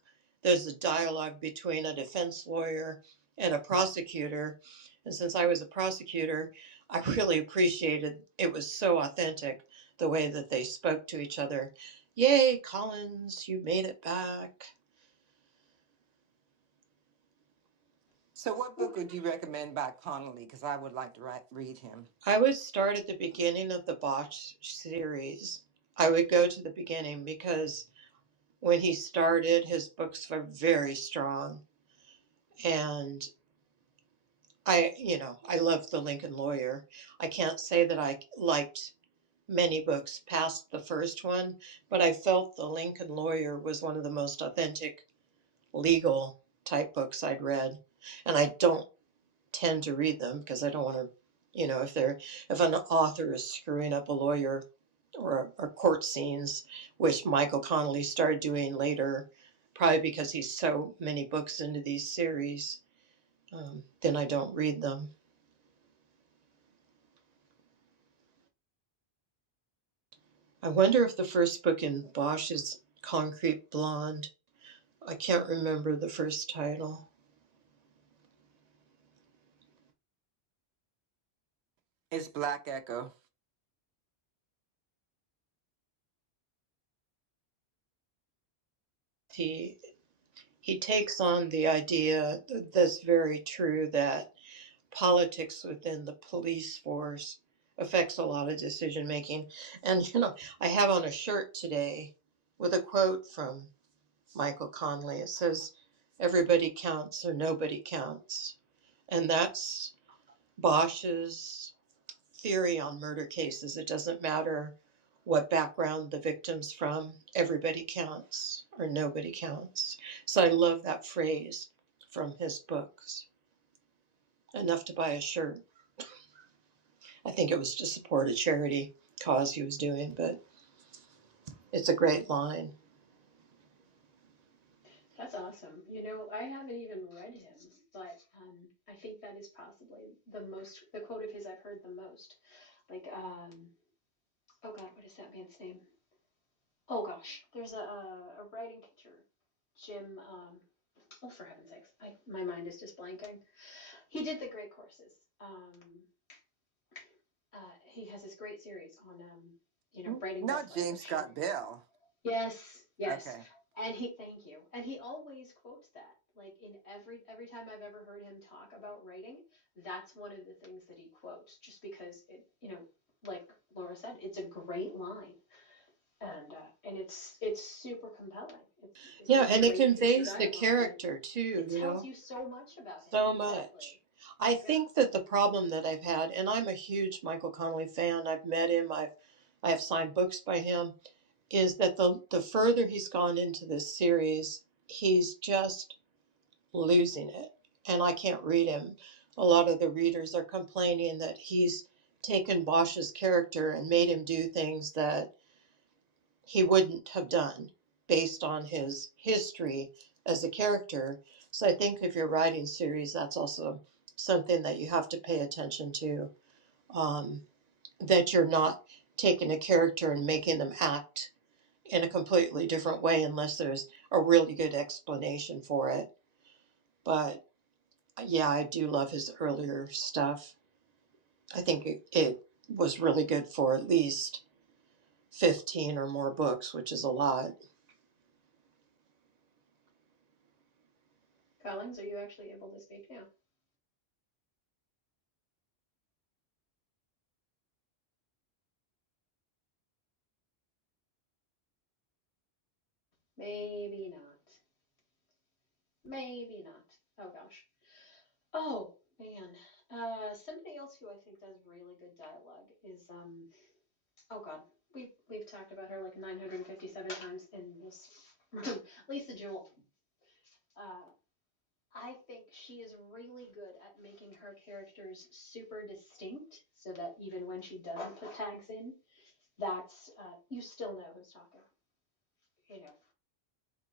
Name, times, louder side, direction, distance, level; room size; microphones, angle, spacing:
voice 1, 0.4-2.9 3.4-14.7 22.2-25.6 26.0-27.8 28.6-31.6 32.6-33.3 34.7-38.9 39.5-44.9 45.7-46.3 46.7-47.8 48.0-48.8 49.5-51.1 51.5-54.6 55.1-59.2 59.8-62.8 63.5-65.1 70.6-72.8 73.0-74.3 74.6-77.0 89.3-89.7 90.6-97.3 97.8-102.1 102.6-103.7 104.3-105.7 106.2-108.5 109.1-109.9 110.6-111.7 112.3-114.7 115.3-121.7 122.1-123.2 124.5-125.6 126.0-126.4 127.0-128.9 129.2-130.4 131.7-132.7 179.0-182.0 183.1-183.9 184.2-189.1 189.6-190.9 191.5-194.6 194.9-195.8 196.7-197.5 197.8-201.8 202.2-205.3 206.5-207.7 208.1-209.9 210.3-213.8 214.2-216.3 216.9-217.4 218.0-221.3 221.9-223.8 224.1-226.1 227.1-227.4 228.2-230.5 231.5-232.3 232.7-234.3 235.3-237.5, right 5 dB, 45° right, 0.7 m, -30 dB
voice 2, 18.4-22.1 82.1-83.1 160.1-161.8 163.1-163.4, right 8 dB, 75° right, 0.8 m, -36 dB
voice 3, 134.8-143.7 144.6-145.9 146.9-149.2 149.8-150.6 151.0-155.1 155.4-156.0 156.3-156.4 156.9-157.1 157.5-159.5 159.9-161.2 162.2-172.9 173.2-173.4 173.7-175.9 176.2-178.9 179.2-181.0 181.6-183.2 183.5-183.9 184.6-184.8 241.6-243.3 253.4-254.6 256.0-256.8 257.2-258.2 258.5-258.9 259.2-263.7 264.3-264.6 264.9-269.7 270.8-271.1 271.9-279.3 279.6-281.6 282.7-282.9, left 1 dB, 80° left, 1.9 m, -43 dB
3.7 x 2.7 x 3.7 m
omnidirectional pair, 1.1 m